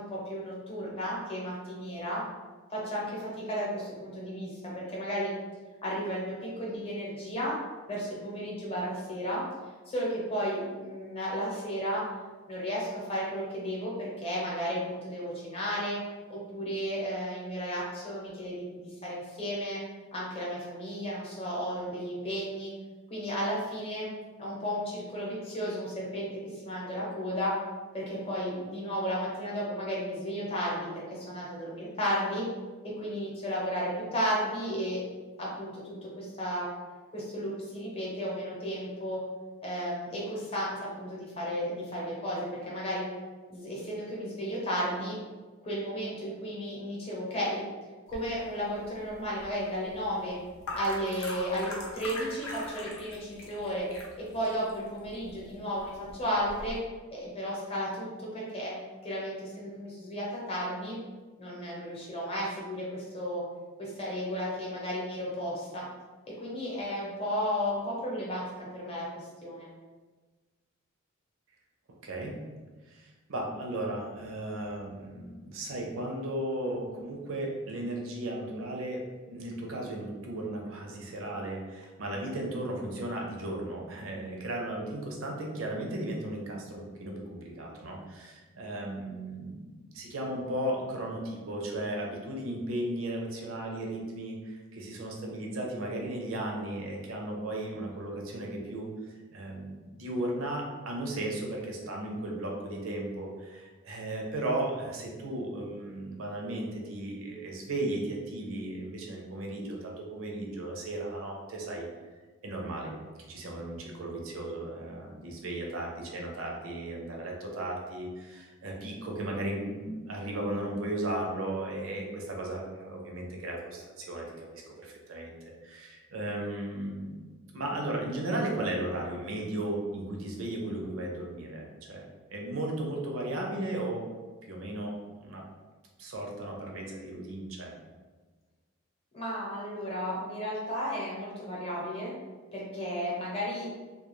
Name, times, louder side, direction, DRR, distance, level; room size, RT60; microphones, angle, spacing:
voice 1, 0.0-2.2 2.7-5.3 5.8-7.6 7.9-9.4 9.9-12.1 12.5-16.0 16.3-19.8 20.1-22.7 23.1-24.1 24.4-27.6 27.9-32.4 33.0-35.0 35.4-36.7 37.1-39.2 39.6-43.0 43.5-45.1 45.6-47.6 48.1-50.4 50.8-53.9 54.3-56.8 57.1-58.1 58.3-58.7 59.0-61.0 61.4-63.4 63.8-65.9 66.4-69.1 69.4-69.7 139.1-142.1 142.5-143.7, equal, 30° left, -5 dB, 0.7 m, -33 dB
sound 1, 48.1-56.8, left 2 dB, 75° left, 0.6 m, -43 dB
voice 2, 72.0-72.5 72.9-111.9 112.4-112.9 113.2-125.3 125.6-127.2 127.5-134.1 134.4-135.4 136.0-137.7, right 1 dB, 70° right, 0 dB, 0.6 m, -35 dB
2.3 x 2.2 x 3.0 m, 1.3 s
head